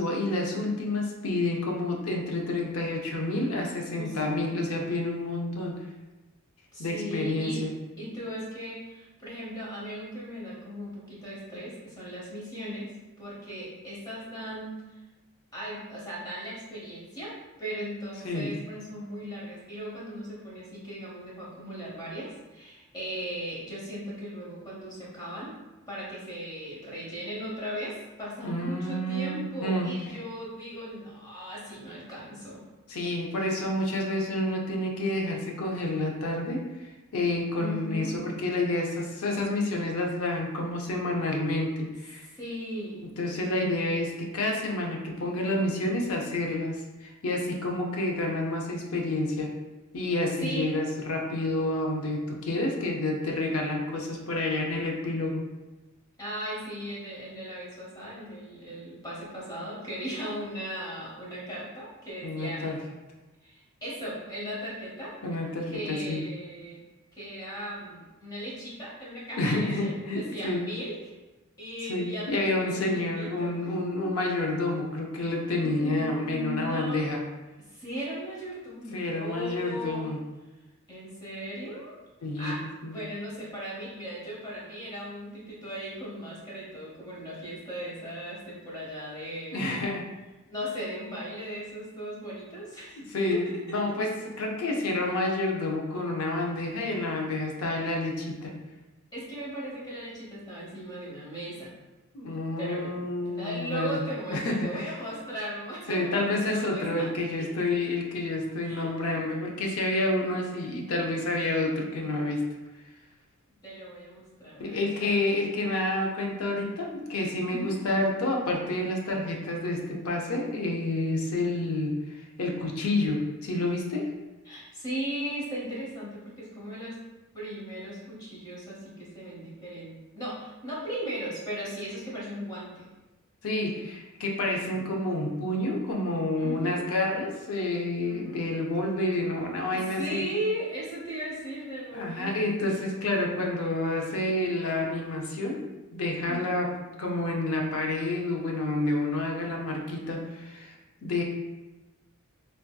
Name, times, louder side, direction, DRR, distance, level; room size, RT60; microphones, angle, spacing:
voice 1, 0.0-5.7 6.8-7.7 18.2-18.5 28.4-29.9 32.9-42.3 43.2-49.5 49.9-55.4 62.2-62.8 65.2-66.2 69.4-70.6 71.9-77.2 78.9-80.2 82.2-83.0 89.5-90.0 93.0-94.1 94.4-98.5 102.1-104.0 104.3-104.9 105.9-112.5 114.6-124.1 133.4-140.2 141.9-145.6 145.9-146.7 147.0-150.7 151.0-151.2, left 2 dB, 80° left, 1 dB, 0.5 m, -29 dB
voice 2, 3.9-4.3 6.7-7.6 8.0-12.9 13.2-14.7 15.5-25.6 25.9-32.6 37.6-38.1 42.2-43.0 50.4-50.7 56.2-62.7 63.4-65.2 65.7-66.8 67.1-71.1 71.6-73.5 75.8-77.1 77.7-80.1 80.9-82.0 82.4-90.0 90.5-93.0 93.3-94.0 99.1-101.7 102.6-102.9 103.2-107.3 107.6-107.7 108.6-108.9 113.6-115.3 117.5-117.8 124.4-127.0 127.3-132.9 133.7-133.8 136.4-136.9 138.0-138.5 139.7-142.3 146.3-146.6, equal, 20° left, -6 dB, 0.9 m, -37 dB
3.3 x 2.6 x 2.2 m, 1.1 s
head